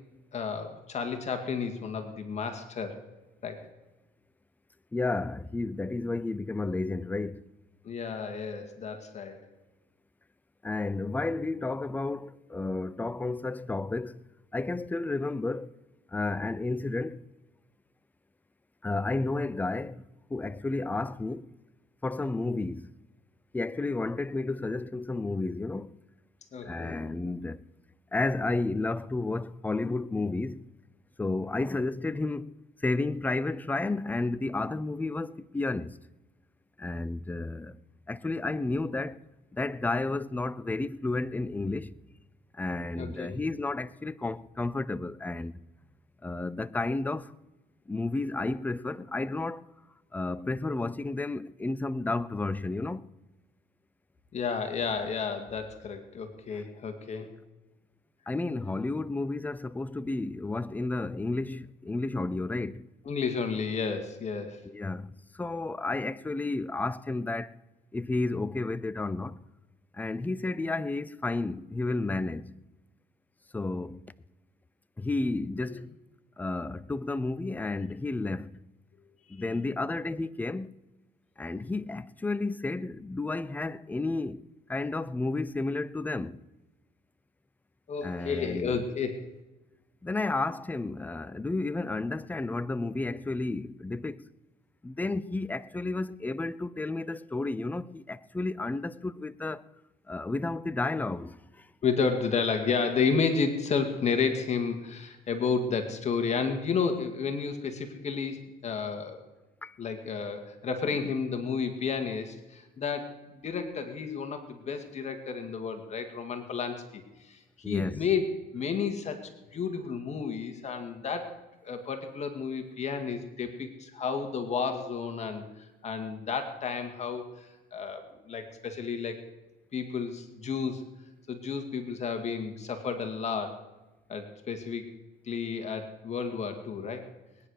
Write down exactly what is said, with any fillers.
uh, Charlie Chaplin is one of the master, right? Yeah, he that is why he became a legend, right? Yeah, yes, that's right. And while we talk about uh, talk on such topics, I can still remember uh, an incident. Uh, I know a guy who actually asked me for some movies. He actually wanted me to suggest him some movies, you know. Okay. And as I love to watch Hollywood movies, so I suggested him Saving Private Ryan, and the other movie was The Pianist. And uh, actually, I knew that that guy was not very fluent in English, and uh, he Okay. is not actually com- comfortable. And uh, the kind of movies I prefer, I do not uh, prefer watching them in some dubbed version, you know. Yeah, yeah, yeah, that's correct. Okay, okay. I mean, Hollywood movies are supposed to be watched in the English English audio, right? English only. Yes, yes. Yeah. So I actually asked him that if he is okay with it or not, and he said, yeah, he is fine. He will manage. So he just uh, took the movie and he left. Then the other day he came and he actually said, do I have any kind of movie similar to them? Okay, And okay. then I asked him, uh, do you even understand what the movie actually depicts? Then he actually was able to tell me the story. You know, he actually understood with the uh, without the dialogues. Without the dialogue, yeah, the image itself narrates him about that story. And you know, when you specifically uh, like uh, referring him the movie Pianist, that director, he's one of the best director in the world, right? Roman Polanski. He Yes. made many such beautiful movies, and that uh, particular movie Pianist depicts how the war zone and and that time how uh, like especially like people's Jews, so Jews peoples have been suffered a lot, at specifically at World War Two, right?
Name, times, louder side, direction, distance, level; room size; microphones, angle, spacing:
voice 1, 0.3-3.0 3.4-3.7 7.8-9.5 26.5-27.0 43.0-43.4 54.3-57.3 63.1-64.7 75.6-75.8 79.5-79.8 87.9-89.2 101.8-109.2 109.8-113.2 113.4-118.2 118.5-129.2 129.7-130.8 131.3-133.6 134.1-134.9 135.2-137.1, left 5 dB, 40° left, 2.1 m, -32 dB
voice 2, 4.9-7.5 10.6-14.2 14.5-15.7 16.1-17.2 18.8-20.0 20.3-21.5 22.0-22.9 23.5-26.0 26.6-27.6 28.1-30.7 31.2-32.5 32.8-36.0 36.8-37.8 38.1-39.2 39.5-42.0 42.5-45.6 46.2-47.3 47.9-49.6 50.1-53.1 56.5-56.6 58.3-62.9 64.6-67.5 67.9-69.4 69.9-72.6 73.5-74.1 75.0-75.9 76.4-78.7 79.3-80.7 81.4-84.4 84.7-86.4 88.0-88.8 90.0-94.3 94.8-99.7 100.1-101.7 109.6-109.8 117.6-118.0, left 2 dB, 10° left, 0.5 m, -32 dB
20.5 x 9.9 x 6.5 m
cardioid pair, 110°, 17 cm